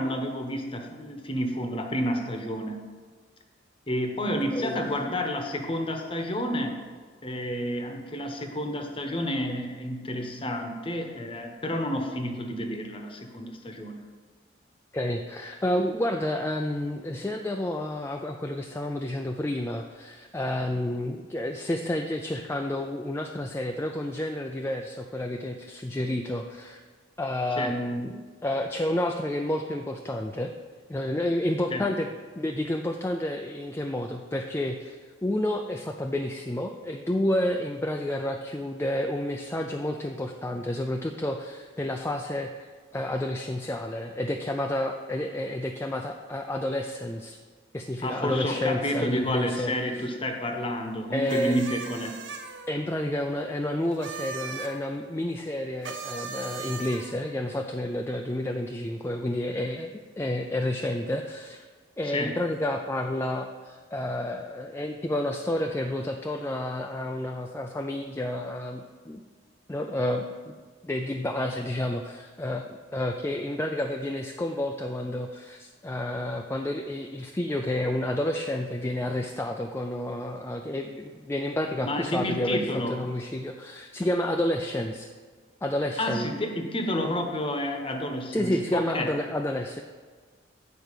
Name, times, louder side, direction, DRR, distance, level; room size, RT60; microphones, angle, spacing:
voice 1, 0.0-2.8 3.9-6.8 7.2-14.0 27.6-27.8 31.7-31.9 48.0-52.2 62.0-62.4 81.8-83.1 86.0-89.2, equal, 30° left, 4 dB, 0.9 m, -30 dB
voice 2, 4.5-4.8 14.9-26.8 27.2-30.5 30.9-32.1 32.4-35.0 35.2-47.4 47.7-50.0 51.1-51.6 52.7-61.6 62.0-69.2 69.7-70.5 70.8-82.6 82.9-85.1 85.6-86.4 88.3-89.8, left 1 dB, 15° left, 3 dB, 0.4 m, -30 dB
sound 1, 51.3-52.7 53.9-54.8 55.8-57.2, right 4 dB, 75° right, 0.8 m, -38 dB
9.0 x 4.6 x 6.6 m, 1.5 s
head